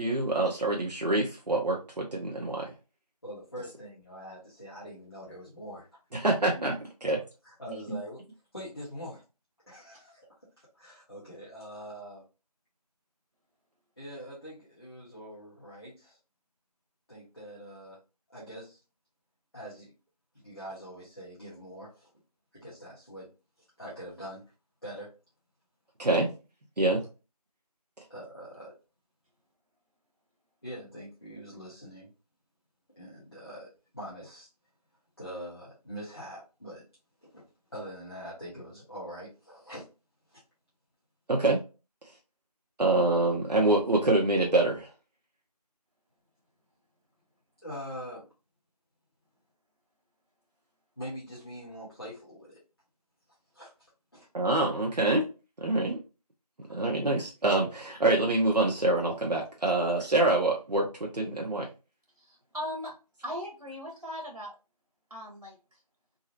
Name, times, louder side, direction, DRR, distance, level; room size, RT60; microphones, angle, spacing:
voice 1, 0.0-2.7 6.1-6.7 7.0-7.2 7.9-8.0 26.0-26.3 26.8-27.0 41.3-41.6 42.8-44.9 54.3-55.2 55.6-56.0 56.7-61.7, right 2 dB, 85° right, -1 dB, 0.8 m, -26 dB
voice 2, 3.2-5.9 7.4-8.3 8.5-9.2 9.7-10.3 10.6-12.2 14.0-16.2 17.1-18.0 18.3-18.8 19.5-19.9 20.4-22.1 22.5-23.3 23.6-24.4 24.8-25.1 28.1-28.8 30.6-32.1 33.0-34.5 35.2-36.8 37.3-37.4 37.7-39.8 40.3-40.4 47.6-48.3 51.0-52.6 53.5-53.7 54.1-54.3 56.6-56.7, equal, 40° left, -9 dB, 1.1 m, -43 dB
voice 3, 62.3-62.9 63.2-64.5 65.1-65.6, equal, 65° right, 0 dB, 1.1 m, -38 dB
3.7 x 2.0 x 2.7 m, 0.31 s
figure-of-eight pair, 180°, 20 cm